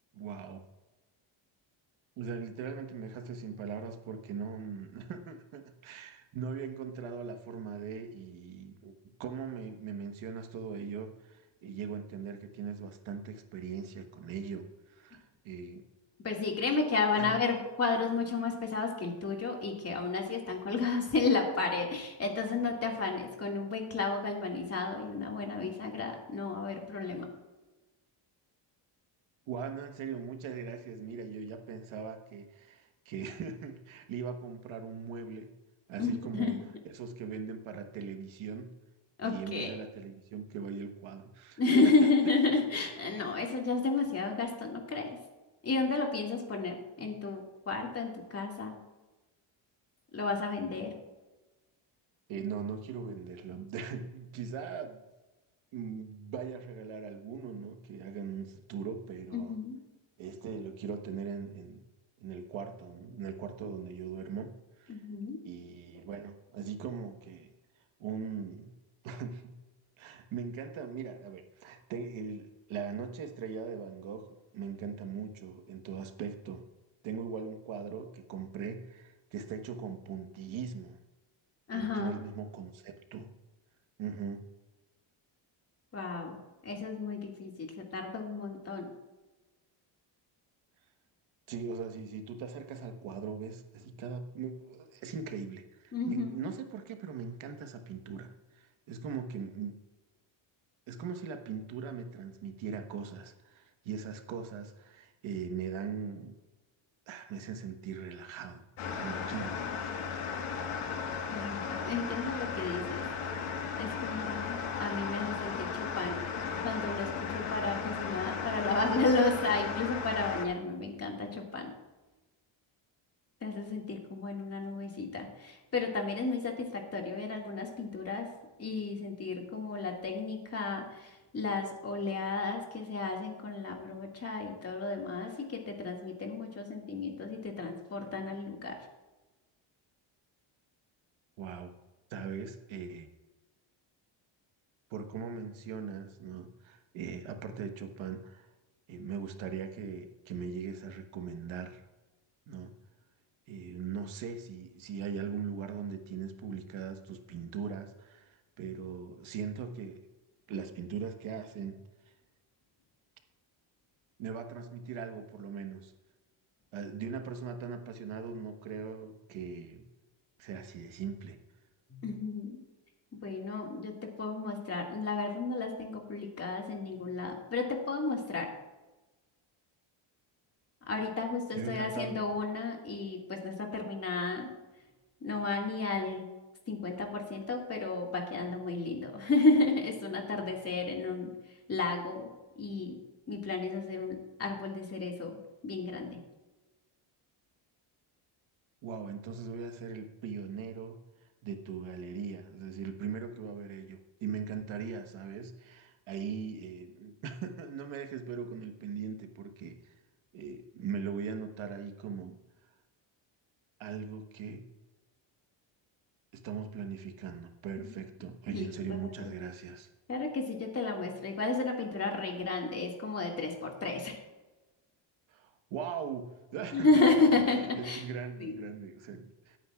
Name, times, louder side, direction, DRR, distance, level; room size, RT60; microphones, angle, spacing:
voice 1, 0.1-0.6 2.2-15.9 17.2-17.4 29.5-35.5 35.9-36.6 36.9-38.8 39.2-41.9 52.3-55.0 55.7-59.6 60.2-61.8 62.2-65.0 65.4-67.5 68.0-68.8 69.0-69.6 70.0-74.3 74.5-76.6 77.0-81.0 81.7-83.3 84.0-84.4 91.5-99.8 100.9-106.3 107.1-108.6 109.0-109.6 141.4-141.7 142.1-143.1 144.9-148.5 148.9-151.8 152.5-152.7 153.5-160.0 160.5-161.8 164.2-165.9 166.7-169.9 170.4-171.4 181.5-182.2 198.8-201.0 201.4-209.9 210.3-212.4 213.8-214.7 216.3-219.9 225.3-227.1 227.8-229.6, right 6 dB, 70° right, 7 dB, 1.3 m, -40 dB
voice 2, 16.2-27.3 36.0-36.6 39.2-39.7 41.6-45.2 45.6-48.8 50.1-50.9 59.3-59.8 64.9-65.4 81.7-82.2 85.9-86.4 86.6-88.9 95.9-96.5 111.3-113.0 113.8-116.2 116.6-121.7 123.4-128.3 128.6-138.7 171.9-172.6 173.2-178.5 180.9-184.5 185.2-186.3 186.7-191.3 191.7-192.3 192.6-193.0 193.3-195.4 195.6-196.2 218.5-219.3 220.1-224.2 226.7-228.0 228.4-228.6, left 3 dB, 30° left, 1 dB, 2.1 m, -32 dB
sound 1, 108.8-120.4, left 6 dB, 75° left, 1.5 m, -36 dB
18.0 x 9.1 x 2.4 m, 1.1 s
cardioid pair, 150°, 49 cm